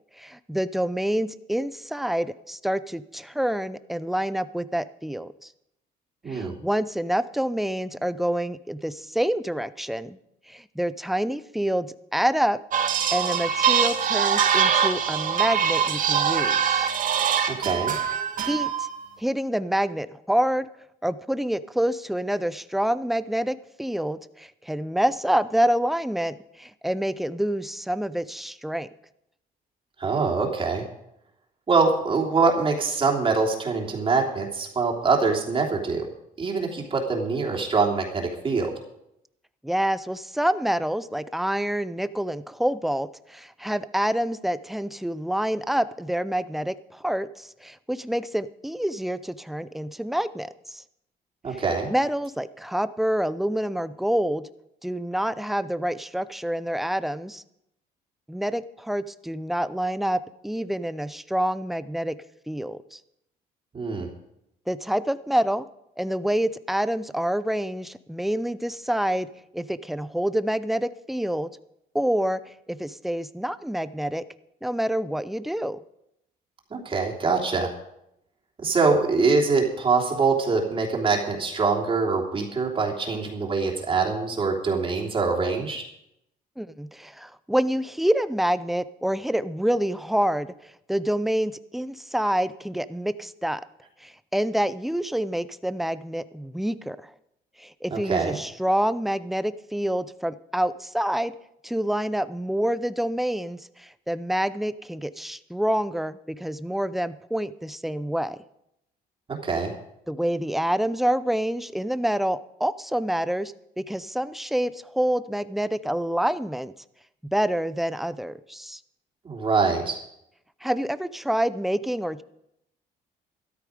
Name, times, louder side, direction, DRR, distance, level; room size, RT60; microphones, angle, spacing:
voice 1, 0.2-5.5 6.3-10.2 10.5-12.6 13.1-16.9 18.5-18.9 19.2-20.7 21.0-28.9 39.6-50.8 51.5-51.6 51.9-54.5 54.8-57.4 58.3-62.2 62.5-63.0 64.7-65.7 66.0-69.3 69.5-71.5 71.9-74.2 74.6-75.8 86.6-90.5 90.9-93.6 94.0-97.1 97.6-101.3 101.6-108.4 110.1-116.7 117.3-118.8 120.6-122.2, right 1 dB, ahead, 14 dB, 0.5 m, -27 dB
sound 1, 12.7-19.0, right 7 dB, 50° right, 1.5 m, -23 dB
voice 2, 17.5-17.9 30.0-30.8 31.7-36.0 36.4-38.7 51.4-51.9 63.7-64.1 76.7-77.7 78.6-85.8 97.9-98.4 109.4-109.7 119.2-120.0, right 4 dB, 30° right, 0 dB, 3.1 m, -24 dB
13.5 x 13.0 x 5.1 m, 0.79 s
cardioid pair, 110°, 17 cm